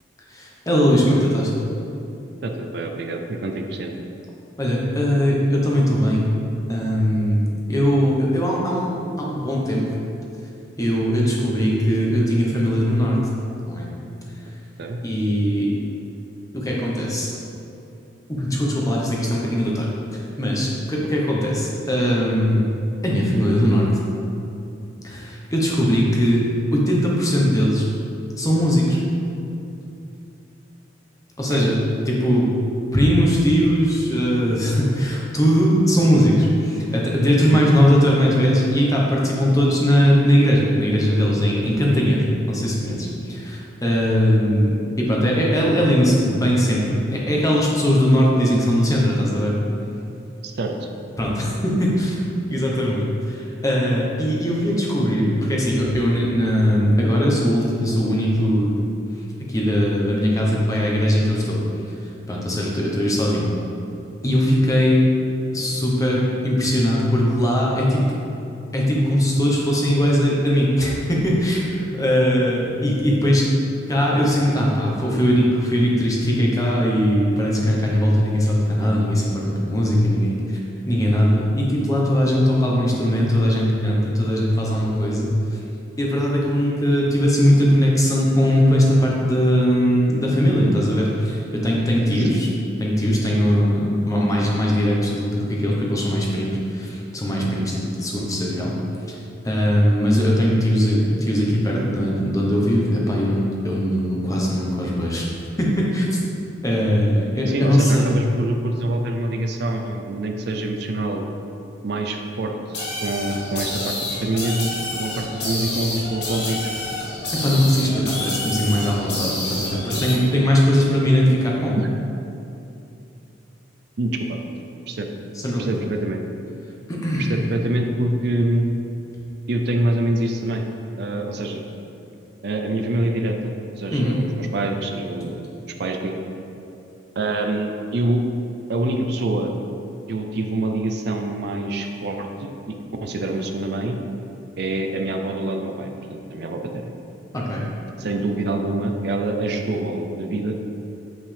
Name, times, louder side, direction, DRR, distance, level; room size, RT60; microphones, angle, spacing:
voice 1, 0.3-1.5 4.6-6.3 6.7-7.4 7.7-8.9 9.2-9.9 10.8-13.3 13.7-13.9 14.4-14.5 15.0-15.7 16.5-17.3 18.3-22.7 23.0-23.9 25.0-27.9 28.4-29.0 31.4-31.8 32.1-32.5 32.9-49.6 51.2-52.2 52.5-58.9 59.5-61.6 61.9-63.5 64.2-65.0 65.5-68.0 68.7-73.5 73.9-80.6 80.9-85.6 86.0-92.5 92.8-98.8 99.1-99.2 99.4-105.3 105.6-106.2 106.6-108.1 117.3-121.8 125.3-125.7 126.9-127.4 133.9-134.2 147.3-147.7, equal, 20° left, -3 dB, 1.0 m, -20 dB
voice 2, 2.4-3.9 14.8-15.0 31.5-31.8 37.5-37.7 50.4-50.9 92.2-92.3 107.5-111.3 111.8-114.7 115.0-116.7 121.8-121.9 124.0-124.4 124.9-125.1 125.6-126.2 127.3-128.8 129.5-130.6 131.0-131.6 132.4-136.2 137.2-138.2 138.7-139.5 140.1-142.7 143.0-144.0 144.6-146.9 148.0-150.6, right 1 dB, 60° right, 4 dB, 0.5 m, -25 dB
weird alarm, 112.7-120.2, left 2 dB, 60° left, 1.2 m, -28 dB
7.5 x 5.3 x 3.4 m, 2.8 s
head